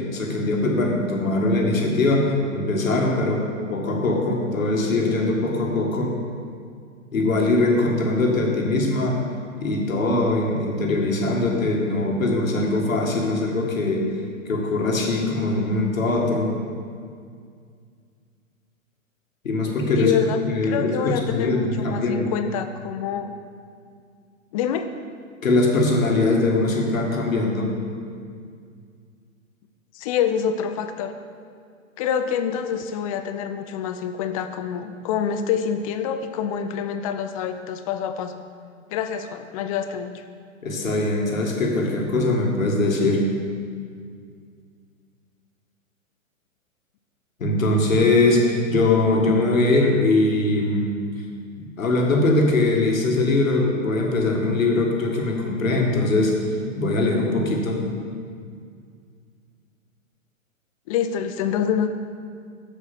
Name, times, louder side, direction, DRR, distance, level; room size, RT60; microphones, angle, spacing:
voice 1, 0.1-3.4 3.7-6.1 7.1-9.2 9.6-14.0 14.5-16.5 19.4-20.1 20.4-22.3 25.4-27.7 40.6-43.2 47.4-50.9 51.6-56.3 56.8-57.8, left 2 dB, 75° left, 0 dB, 1.8 m, -21 dB
voice 2, 20.0-23.3 24.5-24.9 29.9-31.1 32.0-38.4 38.9-40.2 60.9-61.9, left 8 dB, 25° left, 9 dB, 0.4 m, -26 dB
7.2 x 6.9 x 5.9 m, 2.2 s
figure-of-eight pair, 115°, 41 cm